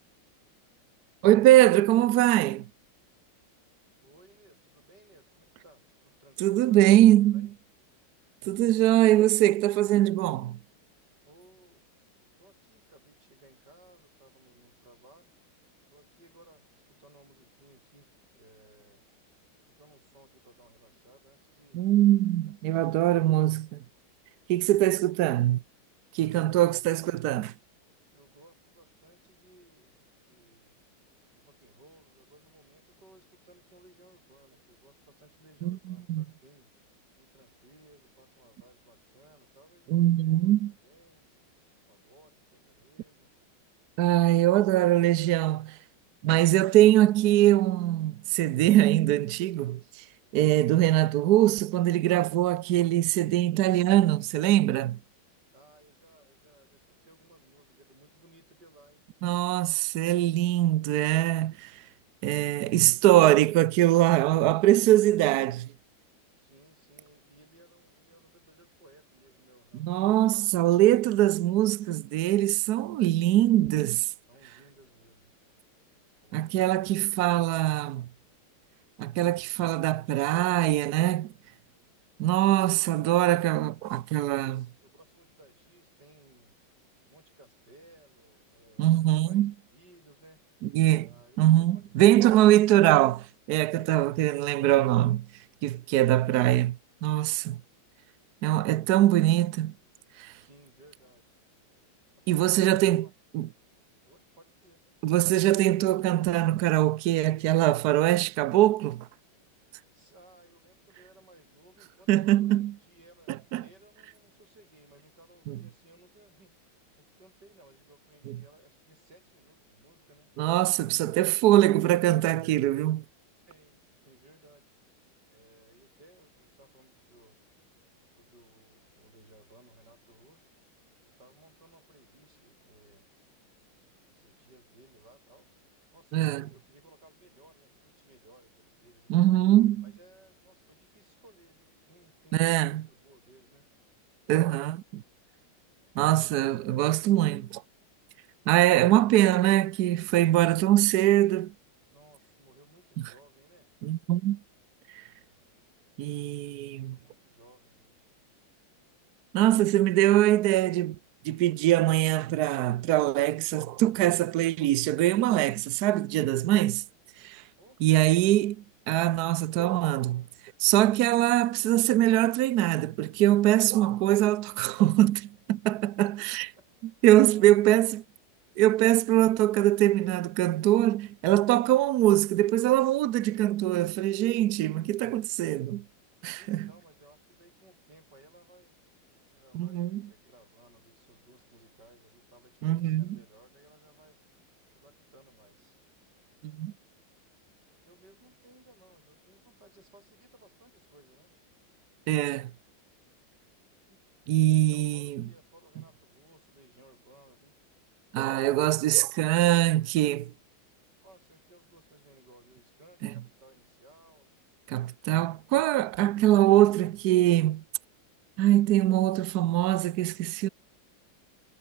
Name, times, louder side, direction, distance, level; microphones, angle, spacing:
voice 1, 1.2-2.7 6.4-7.5 8.4-10.6 21.7-23.8 24.5-25.6 26.1-27.5 35.6-35.8 36.1-36.2 39.9-40.7 44.0-45.8 46.2-49.8 50.3-55.0 59.2-61.7 62.2-65.7 69.8-74.1 76.3-78.1 79.0-81.3 82.2-84.6 88.8-89.5 90.7-91.1 91.4-95.3 95.6-97.6 98.4-99.7 100.2-100.3 102.3-103.1 103.3-103.5 105.0-109.1 112.1-112.7 113.5-113.6 115.5-115.6 118.3-118.4 120.4-123.0 136.1-136.4 139.1-139.8 142.3-142.8 144.3-145.0 146.0-147.6 148.5-151.5 153.8-154.4 156.0-157.0 159.3-161.0 161.2-166.8 167.2-167.4 167.8-168.5 168.9-170.2 170.6-176.5 177.0-178.0 178.6-185.8 186.2-186.7 189.5-190.0 192.6-193.2 196.4-196.7 202.1-202.5 204.3-205.2 208.1-210.2 213.0-213.1 214.7-217.6 218.4-220.5, right 14 dB, 70° right, 0.9 m, -23 dB
voice 2, 4.0-7.5 11.2-11.8 12.4-15.3 15.9-19.1 19.7-21.8 22.4-23.3 28.1-30.0 30.3-30.8 31.3-36.7 37.2-41.3 41.9-43.3 55.5-59.0 66.4-70.5 74.3-75.3 76.2-76.9 82.5-83.1 83.8-86.6 87.1-90.4 91.0-93.0 100.4-101.4 102.2-103.1 104.1-104.8 109.9-120.3 123.5-124.7 125.3-127.4 128.1-130.5 131.0-133.1 134.1-135.5 135.9-139.2 139.8-143.7 151.9-153.7 156.6-158.1 167.6-168.4 175.8-175.9 176.3-177.7 186.3-188.8 189.3-194.2 194.7-195.8 197.8-201.3 203.9-204.0 204.5-207.6 211.0-214.3, right 2 dB, 50° right, 8.8 m, -59 dB
omnidirectional pair, 2.3 m